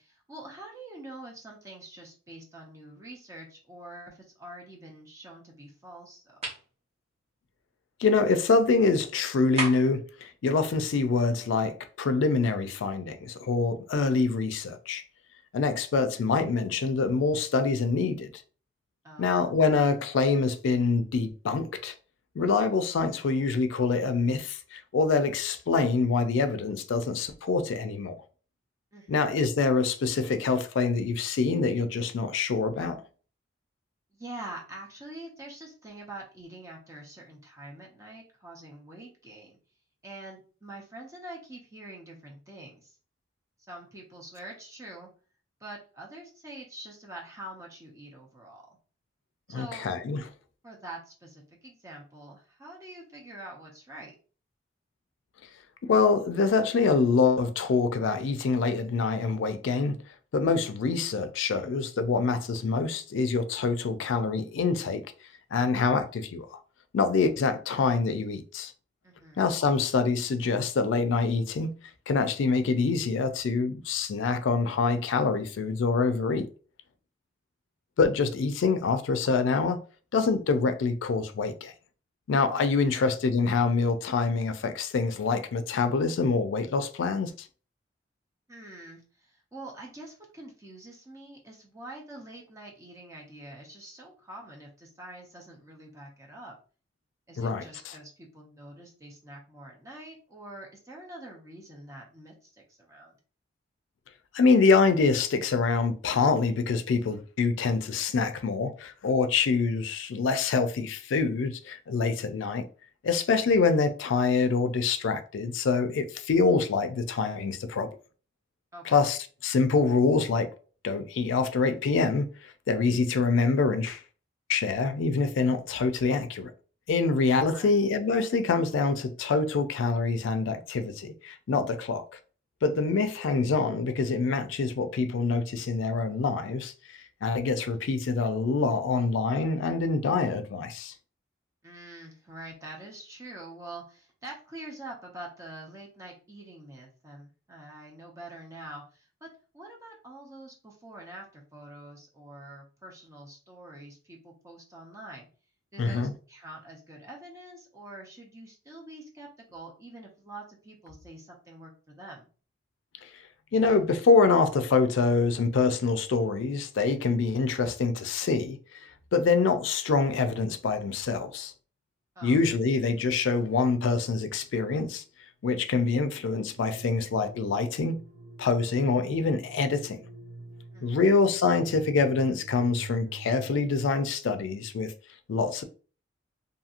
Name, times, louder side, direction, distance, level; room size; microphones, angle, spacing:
voice 1, 0.0-6.4 19.0-19.4 28.9-29.3 34.1-39.6 40.0-43.0 43.7-45.1 45.6-48.8 49.5-49.9 50.6-54.1 69.0-69.5 82.9-83.0 88.5-96.5 97.3-103.2 118.7-119.0 127.4-127.8 141.6-149.3 149.5-155.3 155.7-162.3 172.2-172.4 180.7-181.2, right 1 dB, 15° right, 0.6 m, -45 dB
sound 1, 6.3-6.7 9.5-10.0, right 2 dB, 35° right, 1.0 m, -32 dB
voice 2, 8.0-15.0 15.5-18.3 19.2-21.9 22.4-28.2 29.1-33.0 49.5-50.2 55.8-60.0 60.3-65.0 65.5-66.6 66.9-68.7 69.4-71.7 72.1-76.5 78.0-79.8 80.1-81.7 82.3-87.3 97.4-98.0 104.3-112.7 113.0-117.9 118.9-120.5 120.8-124.0 124.5-126.5 126.9-132.0 132.6-136.7 137.2-140.9 155.8-156.1 163.0-163.1 163.5-168.6 169.1-171.5 172.2-175.0 175.4-178.0 178.4-180.0 180.8-184.9 185.3-185.6, left 4 dB, 80° left, 0.4 m, -25 dB
Playground memories, 176.6-183.6, right 3 dB, 70° right, 0.5 m, -46 dB
2.8 x 2.6 x 2.4 m
head